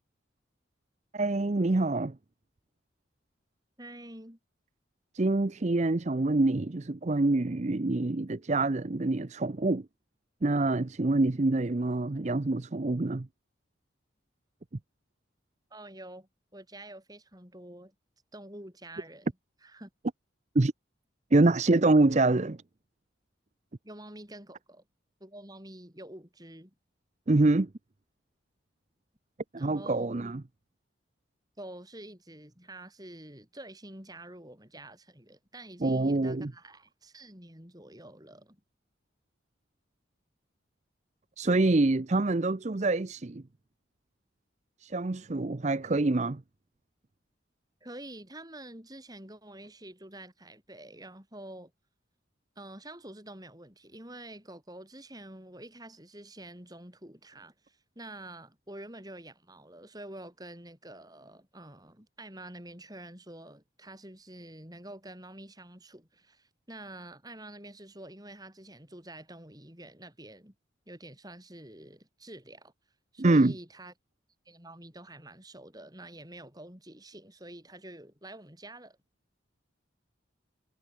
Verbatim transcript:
嗨，你好，嗨，今天想问你，就是关于你的家人跟你的宠物。那请问你现在有没有养什么宠物呢？哦，有，我家有非常多动物家人，有哪些动物家人？有猫咪跟狗狗，不过猫咪有五只，嗯哼，然然后狗后呢？狗是一只，它是最新加入我们家的成员，但已经也大哦，概四年左右了。所以他们都住在一起，相处还可以吗？可以，他们之前跟我一起住在台北，然后，嗯、相处是都没有问题。因为狗狗之前我一开始是先中途它，那我原本就有养猫了，所以我有跟那个嗯爱妈那边确认说它是不是能够跟猫咪相处。那爱妈那边是说，因为她之前住在动物医院那边，有点算是治疗。所嗯，以它这边的猫咪都还蛮熟的，那也没有攻击性，所以它就有来我们家了。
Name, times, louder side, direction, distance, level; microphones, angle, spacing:
voice 1, 1.1-2.2 5.1-9.9 10.4-13.3 20.5-20.7 21.3-22.6 27.3-27.7 29.5-30.4 35.8-36.5 41.4-43.4 44.8-46.4 73.2-73.6, right 2 dB, 35° right, 0.6 m, -26 dB
voice 2, 3.8-4.4 15.7-17.9 18.3-19.3 19.6-19.9 23.8-24.8 25.2-26.7 29.6-30.1 31.6-38.6 47.8-51.7 52.6-70.5 70.9-72.7 73.1-73.9 74.4-79.0, right 1 dB, 20° right, 6.7 m, -47 dB
head